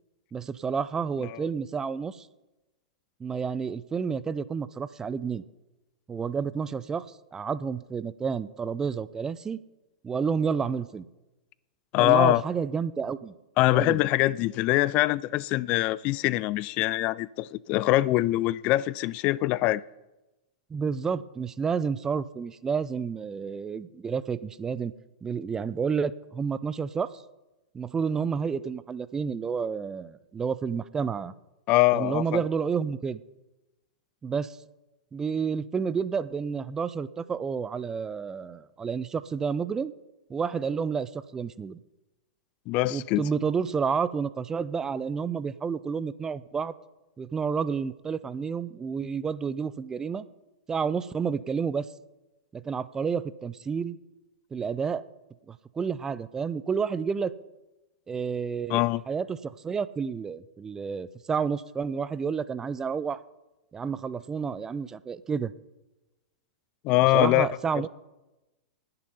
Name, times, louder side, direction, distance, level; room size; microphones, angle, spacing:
voice 1, 0.3-2.3 3.2-5.4 6.1-7.1 7.3-9.6 10.0-11.0 12.0-13.3 13.7-14.0 20.7-24.9 25.2-27.1 27.7-31.3 31.9-33.2 34.2-34.6 35.1-39.9 40.3-41.8 42.9-46.7 47.2-50.3 50.7-51.9 52.5-54.0 54.5-55.0 55.5-57.3 58.1-63.2 63.7-65.5 67.1-67.9, right 6 dB, 15° right, 0.5 m, -30 dB
voice 2, 11.9-12.4 13.6-19.8 31.7-32.4 42.7-43.3 58.7-59.0 66.8-67.5, left 18 dB, 40° left, 0.4 m, -23 dB
19.5 x 6.9 x 5.5 m
figure-of-eight pair, 100°, 3 cm